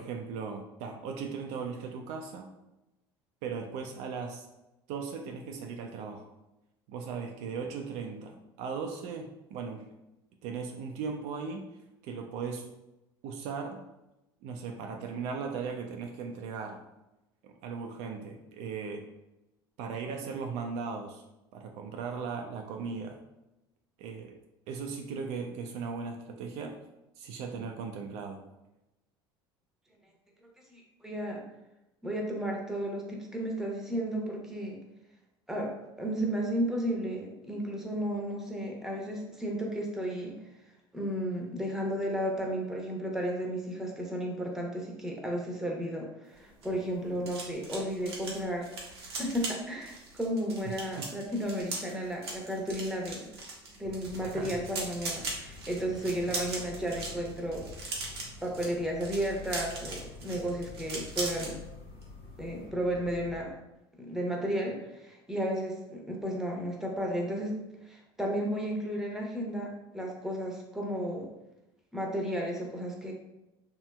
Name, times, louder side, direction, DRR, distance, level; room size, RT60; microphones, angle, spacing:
voice 1, 0.0-2.5 3.4-4.5 4.9-6.3 6.9-9.9 10.4-11.7 12.0-12.7 13.2-13.8 14.4-16.8 17.4-19.1 19.8-21.2 21.5-23.2 24.0-24.4 24.7-26.8 27.2-28.4 50.6-51.1 54.2-54.6, right 5 dB, 60° right, 3 dB, 0.4 m, -38 dB
voice 2, 30.7-31.4 32.0-34.8 35.5-40.3 40.9-48.7 49.1-53.2 53.8-57.6 58.4-61.5 62.4-63.6 64.0-67.6 67.8-71.3 71.9-73.1, equal, 5° right, -1 dB, 0.8 m, -33 dB
sound 1, 46.3-61.5 61.8-62.1 62.4-62.6, right 3 dB, 85° right, 0.7 m, -40 dB
sound 2, 53.8-63.4, left 3 dB, 60° left, 0.5 m, -48 dB
3.0 x 2.9 x 2.2 m, 0.94 s
hypercardioid pair, 75°, 13 cm